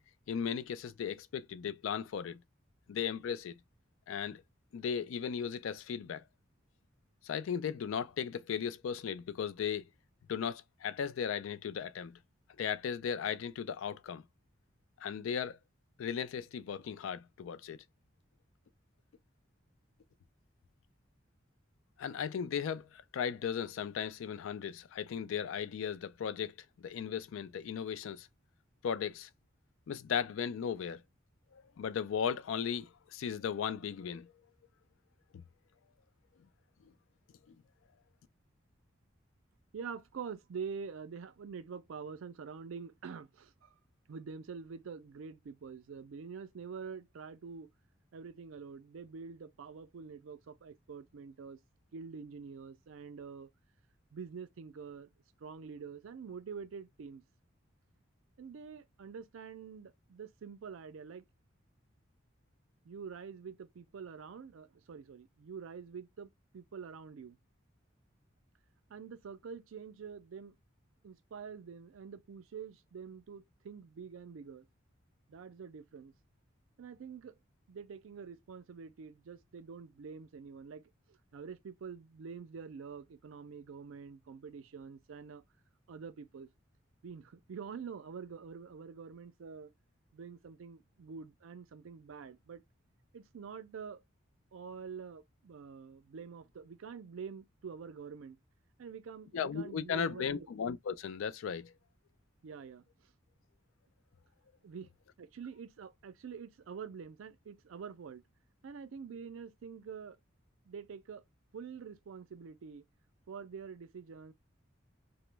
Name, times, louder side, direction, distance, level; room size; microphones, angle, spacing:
voice 1, 0.3-2.4 2.9-3.6 4.1-4.4 4.7-6.2 7.2-9.9 10.3-12.2 12.6-14.2 15.0-15.6 16.0-17.8 22.0-28.3 28.8-29.3 29.9-31.0 31.5-34.3 35.3-35.4 99.3-101.7, left 7 dB, 75° left, 0.3 m, -36 dB
voice 2, 39.7-43.8 44.1-47.7 48.1-51.6 51.9-53.5 54.1-55.1 55.4-57.2 58.4-61.2 62.8-67.4 68.9-70.6 71.0-74.7 75.3-76.1 76.8-77.4 77.7-85.4 85.9-86.5 87.0-89.7 90.1-92.6 93.1-94.0 94.5-98.4 98.8-100.5 102.4-103.1 104.6-104.9 105.2-108.2 108.6-110.2 110.7-111.2 111.5-112.8 113.3-114.3, right 6 dB, 80° right, 0.4 m, -46 dB
2.9 x 2.1 x 3.2 m
head